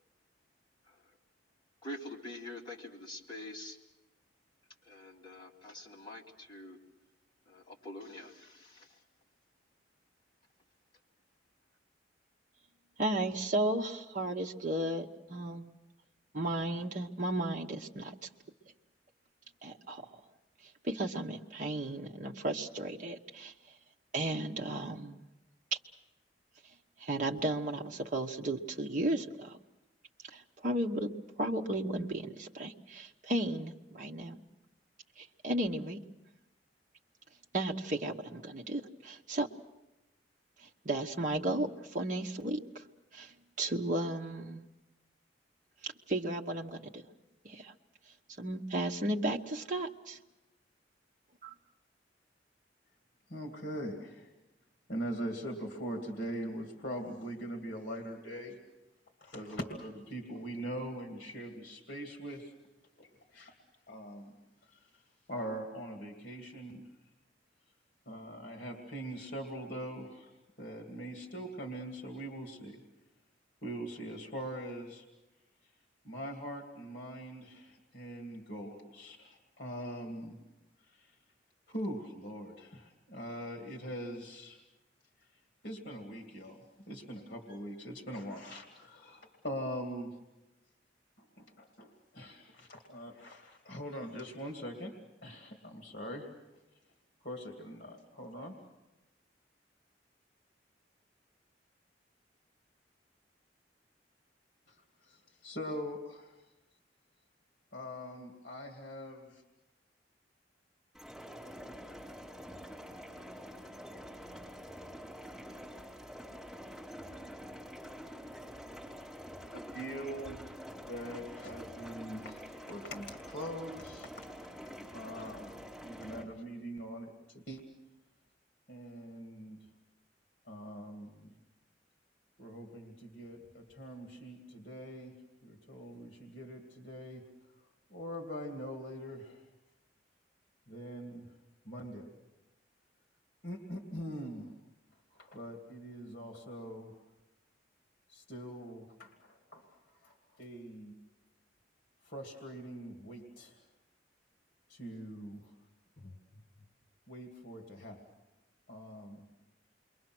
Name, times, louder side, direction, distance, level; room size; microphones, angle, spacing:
voice 1, 1.8-3.8 4.8-6.8 7.5-8.9, left 1 dB, 25° left, 2.7 m, -46 dB
voice 2, 13.0-15.8 16.3-18.1 19.6-20.1 20.8-23.5 24.1-25.2 27.0-29.6 30.3-31.1 31.4-34.4 35.2-36.0 37.5-39.5 40.8-42.8 43.1-43.3 43.6-44.7 45.8-47.0 47.4-47.7 48.4-50.2 51.4-51.5, right 1 dB, 45° right, 1.1 m, -34 dB
voice 3, 53.3-54.3 54.9-58.6 59.2-62.5 63.0-63.5 63.9-65.0 65.3-66.9 68.1-72.8 73.6-75.0 76.0-80.4 80.9-81.2 81.7-84.6 85.6-90.1 91.2-94.9 95.2-96.3 97.2-98.6 104.7-106.4 107.7-109.4 119.5-120.5 120.8-124.1 124.9-127.6 128.7-129.6 130.5-131.4 132.4-135.1 135.4-137.2 137.9-139.4 140.7-141.3 141.7-142.1 143.4-144.5 145.1-147.0 148.1-150.9 152.0-153.6 154.7-155.5 156.0-156.2 157.1-158.0 158.7-159.2, equal, 55° left, 2.4 m, -42 dB
sound 1, 110.9-126.2, equal, ahead, 4.9 m, -47 dB
28.5 x 23.0 x 6.1 m
head